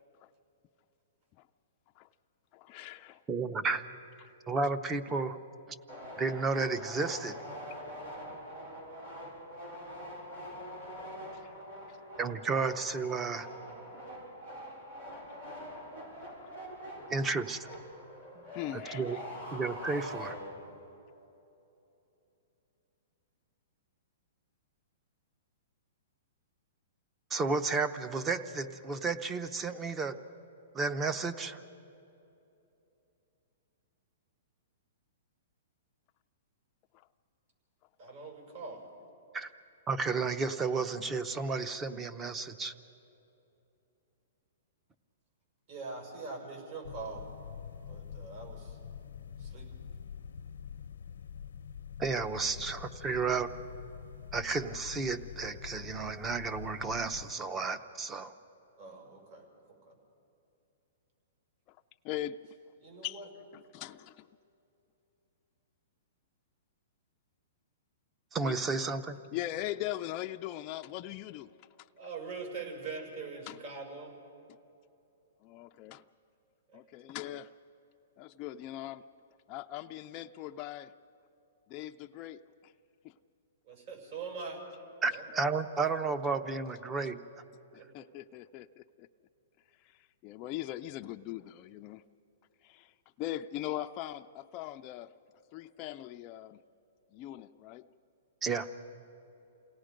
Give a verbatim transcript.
A lot of people didn't know that existed. In regards to uh, interest hmm. that you, you got to pay for. So what's happening? Was that, that was that you that sent me the, that message? I don't recall. Okay, then I guess that wasn't you. Somebody sent me a message. Yeah, I see I missed your call, but uh, I was sleeping. Yeah, I was trying to figure out. I couldn't see it that good, you know, like now I got to wear glasses a lot, so. Oh, okay, okay. Hey, you know what? Somebody say something? Yeah, hey, Devin, how you doing? Uh, what do you do? Uh, real estate investor in Chicago. Oh, okay. Okay, yeah, that's good. You know, I'm, I, I'm being mentored by Dave the Great. So am I. I don't, I don't know about being the great. Yeah, well, he's a he's a good dude though, you know. Dave, you know, I found I found a three family um, unit, right? Yeah.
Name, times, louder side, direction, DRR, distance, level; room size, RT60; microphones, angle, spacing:
voice 1, 2.5-3.2 4.2-4.3 9.1-9.2 10.3-10.4 10.9-11.0 11.3-11.5 11.9-12.1 13.9-14.0 14.5-14.8 15.1-15.2 15.8-15.9 16.3-16.5 17.0-17.1 18.5-19.2 36.9-37.1 61.7-61.8 62.0-62.6 63.0-63.3 63.5-64.3 68.4-68.6 69.3-71.9 73.5-73.6 75.4-76.0 76.7-77.5 78.2-79.1 79.5-80.9 81.7-82.7 83.0-83.2 85.1-85.2 87.7-89.1 89.8-92.0 92.6-95.2 95.5-96.6 97.1-97.9, left 13 dB, 35° left, 5 dB, 0.4 m, -41 dB
voice 2, 3.3-3.8 4.5-5.4 6.2-7.4 12.2-13.5 17.1-17.7 18.9-19.2 19.5-20.4 27.3-30.2 30.7-31.6 39.3-39.5 39.9-42.7 52.0-53.5 54.3-58.3 68.3-69.2 85.0-87.2 98.4-98.7, right 4 dB, 15° right, 13 dB, 0.7 m, -32 dB
sound 1, 5.9-20.9, equal, 85° right, 6.8 m, -44 dB
voice 3, 38.0-38.9 45.7-47.3 47.9-48.8 49.4-49.7 52.3-52.6 58.8-59.4 59.9-60.0 62.8-63.3 72.0-74.1 76.7-76.8 83.7-84.6 85.1-85.4 87.8-88.1, right 4 dB, 50° right, 1 dB, 5.7 m, -43 dB
sound 2, 46.8-57.3, left 7 dB, 85° left, 0.7 m, -45 dB
28.5 x 17.5 x 5.2 m, 2.9 s
hypercardioid pair, 145°, 0 cm